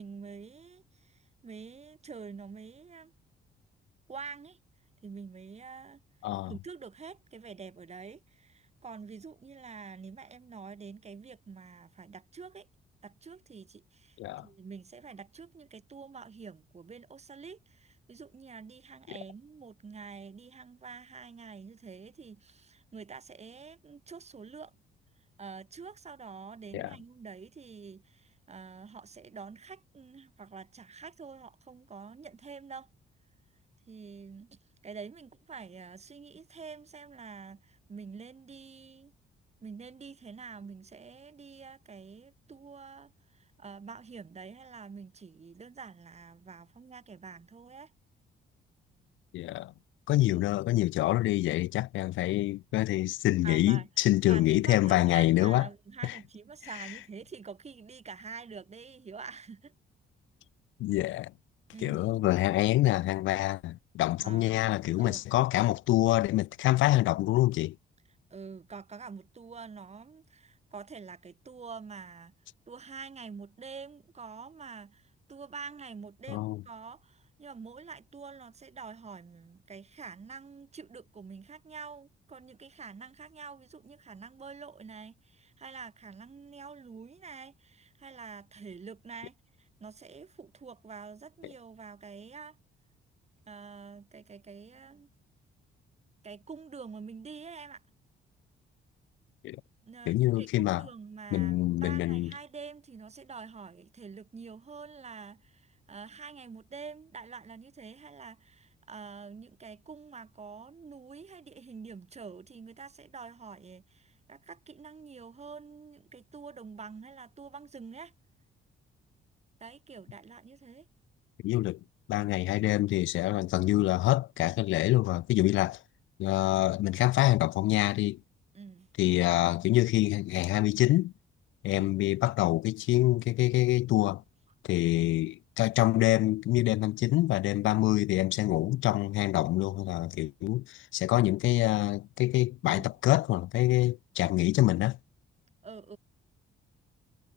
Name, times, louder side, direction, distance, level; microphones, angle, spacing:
voice 1, 0.0-3.1 4.1-4.6 5.0-6.0 6.4-12.7 13.0-24.7 25.4-32.9 33.9-39.1 39.6-47.9 50.3-50.5 53.4-53.9 54.3-59.7 61.7-62.0 64.2-64.6 65.0-65.2 68.3-72.3 72.7-92.6 93.5-95.1 96.2-97.8 99.8-118.1 119.6-120.9 128.5-128.9 131.7-131.9 142.7-142.8 145.6-146.0, right 5 dB, 35° right, 1.8 m, -47 dB
voice 2, 6.2-6.5 14.2-14.5 26.7-26.9 49.3-49.7 50.1-55.7 56.0-56.2 56.8-56.9 60.8-61.3 61.8-67.8 76.3-76.6 91.4-91.5 99.4-99.6 100.1-100.9 101.3-102.3 121.4-121.8 122.1-125.8 126.2-128.2 129.0-131.1 131.6-134.2 134.6-145.0, left 16 dB, 75° left, 0.4 m, -26 dB
cardioid pair, 90°, 20 cm